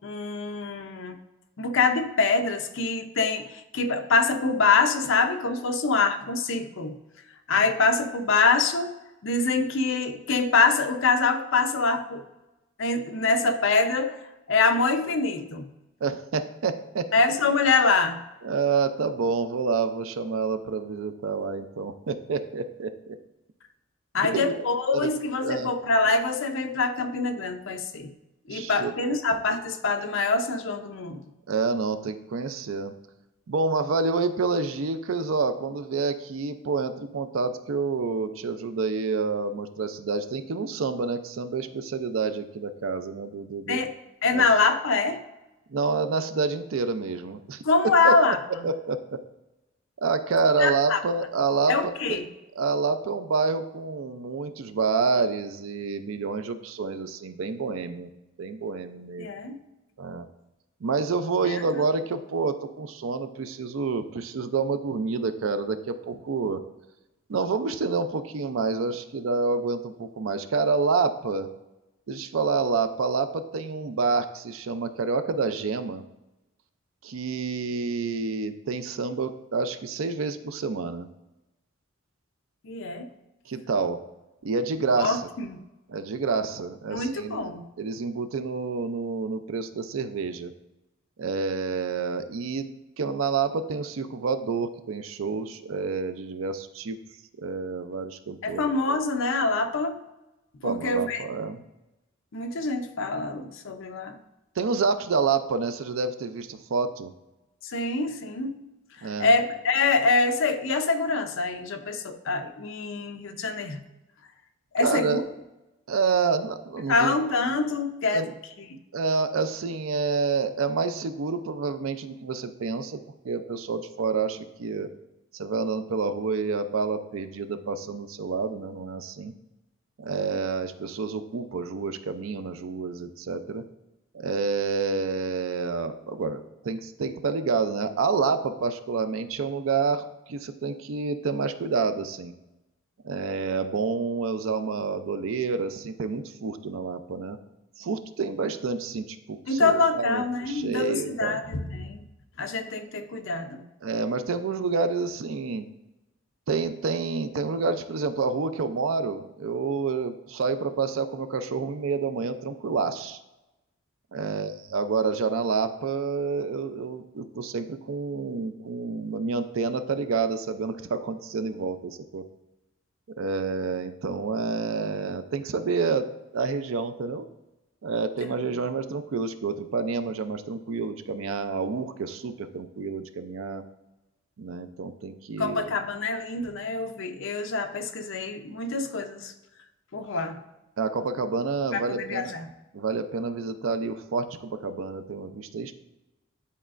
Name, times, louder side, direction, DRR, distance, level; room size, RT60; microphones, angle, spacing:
voice 1, 0.0-1.2 1.6-7.0 7.5-8.9 9.2-12.2 12.8-14.2 14.5-15.7 17.1-18.2 24.1-28.1 28.5-31.2 43.7-43.9 44.2-45.2 47.6-48.4 50.6-51.0 51.7-52.3 59.2-59.6 61.5-61.6 82.6-83.1 85.0-85.6 86.9-87.6 98.4-100.0 100.6-101.2 102.3-104.2 107.6-108.6 109.0-113.8 114.7-115.2 116.9-118.3 149.5-152.0 152.4-153.6 185.4-189.3 189.9-190.4 191.7-192.4, left 3 dB, 65° left, 7 dB, 0.6 m, -25 dB
voice 2, 16.0-17.1 18.4-23.2 24.1-24.7 25.4-25.7 28.5-29.1 31.5-32.9 33.5-43.8 44.3-44.5 45.7-48.4 48.6-49.2 50.0-52.2 52.6-58.1 58.4-59.3 60.0-60.3 60.8-66.6 67.3-71.5 72.1-76.0 77.0-81.1 83.5-84.0 84.4-85.3 85.9-87.5 87.8-90.5 91.2-92.7 93.0-97.0 97.4-98.7 100.6-101.6 104.6-107.1 109.0-109.3 114.8-115.2 115.9-117.2 118.1-118.3 118.9-124.9 125.3-129.3 130.0-133.6 134.1-142.3 143.0-147.4 147.8-151.4 153.8-155.7 156.5-163.2 164.1-172.2 173.2-177.3 177.8-183.6 184.4-185.7 190.8-192.3 192.7-195.7, right 4 dB, 70° right, 10 dB, 0.5 m, -28 dB
10.0 x 4.1 x 2.5 m, 0.98 s
head